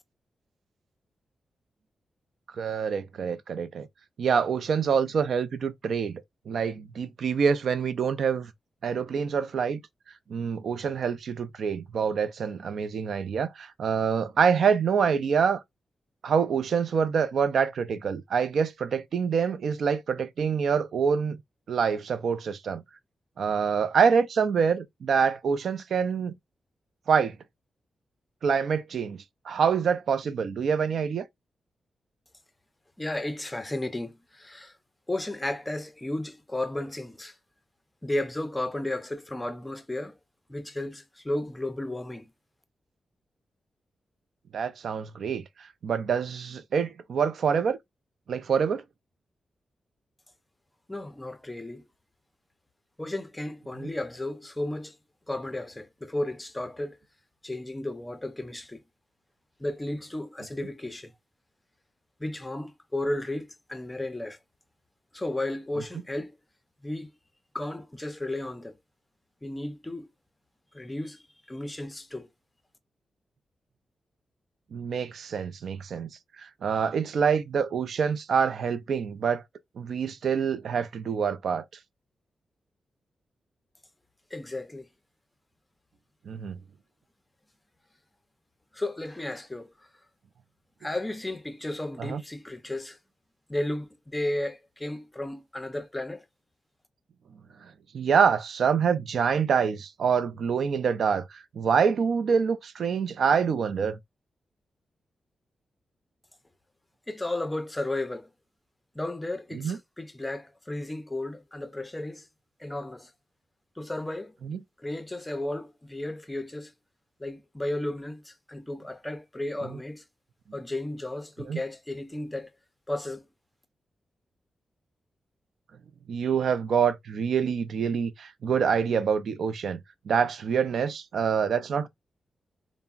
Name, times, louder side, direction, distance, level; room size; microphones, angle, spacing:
voice 1, 2.6-3.9 4.2-8.5 8.8-9.8 10.3-15.6 16.2-21.4 21.7-22.8 23.4-26.4 27.1-27.3 28.4-31.3 44.5-47.8 48.3-48.8 74.7-79.4 79.8-81.6 86.3-86.6 92.0-92.2 97.9-104.0 109.5-109.8 114.4-114.6 121.5-121.6 126.1-131.9, right 6 dB, 75° right, 0.3 m, -26 dB
voice 2, 33.0-34.8 35.1-37.4 38.0-40.2 40.5-42.3 50.9-51.9 53.0-55.0 55.3-57.0 57.4-58.8 59.6-61.1 62.2-64.4 65.1-66.4 66.8-67.1 67.5-68.8 69.4-70.1 70.7-72.3 84.3-84.9 88.7-89.9 90.8-93.0 93.5-96.2 107.1-108.3 108.9-112.3 112.6-113.1 113.8-114.3 114.8-116.7 117.2-120.0 120.5-122.5 122.9-123.3, left 1 dB, 10° left, 0.5 m, -34 dB
3.4 x 2.0 x 2.3 m
wide cardioid pair, 120°, 0 cm